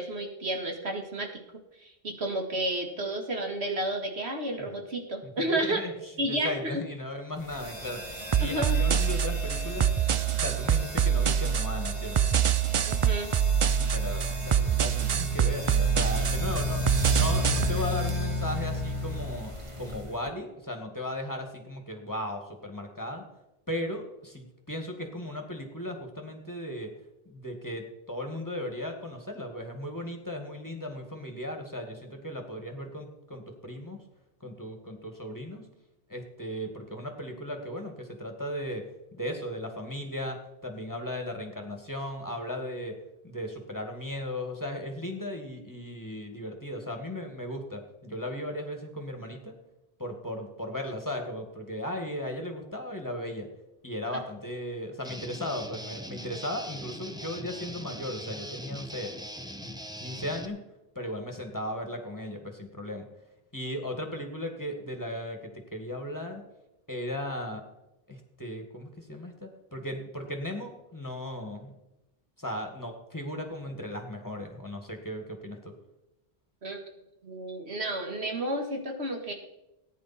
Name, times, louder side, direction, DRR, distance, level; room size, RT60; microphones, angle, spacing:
voice 1, 0.0-1.4 1.8-5.8 6.2-6.8 8.4-8.8 12.8-13.3 76.6-76.8 77.2-79.3, right 1 dB, 85° right, 2 dB, 2.2 m, -31 dB
voice 2, 5.2-5.9 6.3-8.0 8.4-9.9 10.4-12.3 13.9-23.2 23.7-26.9 27.3-34.0 34.4-35.7 36.1-43.0 43.2-49.6 50.0-53.5 53.8-59.2 59.6-60.6 61.0-63.1 63.5-66.4 66.9-67.6 68.1-71.7 72.4-75.7, left 1 dB, 20° left, 3 dB, 1.9 m, -36 dB
sound 1, 7.4-20.3, left 2 dB, 30° right, 1.6 m, -34 dB
sound 2, 8.3-17.7, right 8 dB, 45° right, 0.4 m, -25 dB
Guitar, 55.0-60.5, equal, 5° right, 0.8 m, -41 dB
18.5 x 9.8 x 4.3 m, 0.95 s
omnidirectional pair, 1.1 m